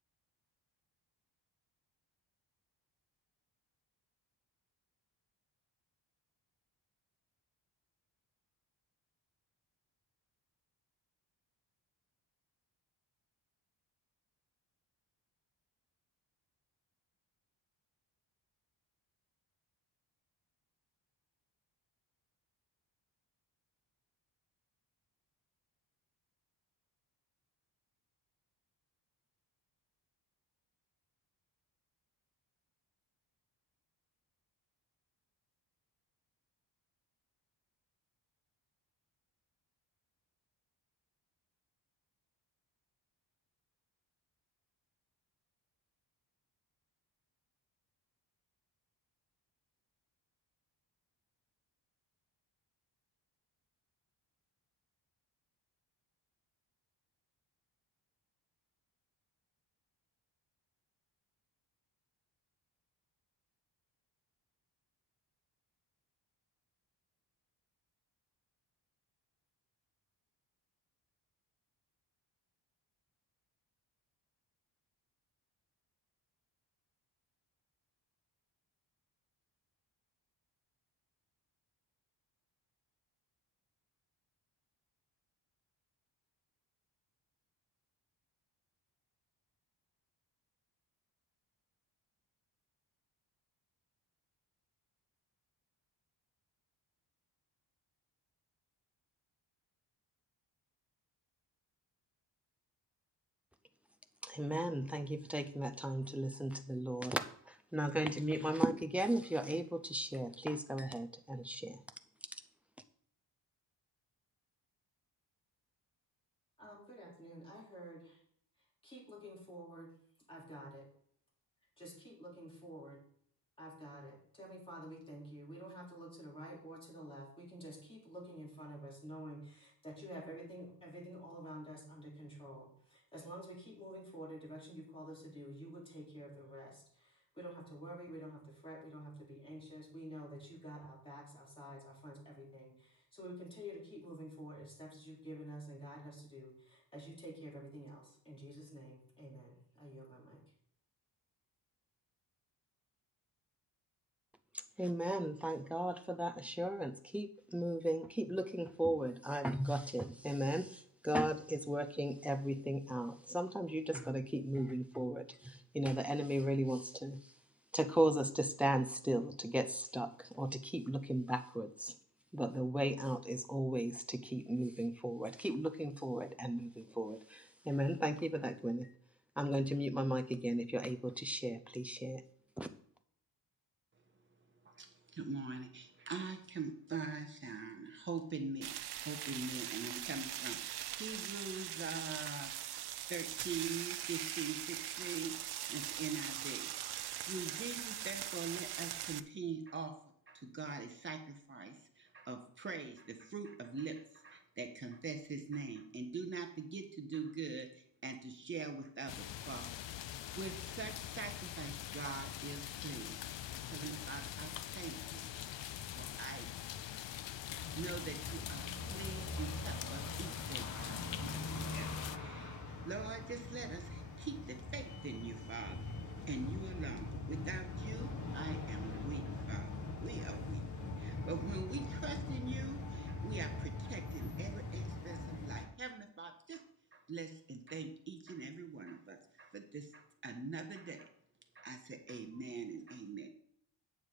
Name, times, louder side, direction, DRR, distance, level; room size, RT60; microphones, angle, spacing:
voice 1, 104.2-111.8 112.3-112.4 154.8-167.3 167.7-171.9 172.3-178.9 179.4-182.2 182.6-182.7, right 1 dB, 5° right, 9 dB, 0.4 m, -36 dB
voice 2, 116.6-118.2 118.8-119.9 120.3-120.9 121.8-123.0 123.6-150.4, equal, 10° left, -3 dB, 3.4 m, -50 dB
voice 3, 184.6-192.8 193.1-199.9 200.3-210.0 210.3-213.2 213.4-215.2 215.9-216.5 217.7-221.9 222.1-222.6 222.8-225.8 226.3-229.7 230.0-230.6 231.0-236.6 236.9-241.1 241.5-243.3, right 4 dB, 25° right, 5 dB, 1.3 m, -44 dB
sound 1, 188.6-199.2, right 12 dB, 60° right, 0.6 m, -42 dB
sound 2, 209.1-222.2, left 12 dB, 80° left, 0.6 m, -44 dB
sound 3, 217.5-235.6, left 2 dB, 40° left, 1.7 m, -42 dB
9.3 x 6.6 x 4.9 m, 0.64 s
cardioid pair, 145°, 44 cm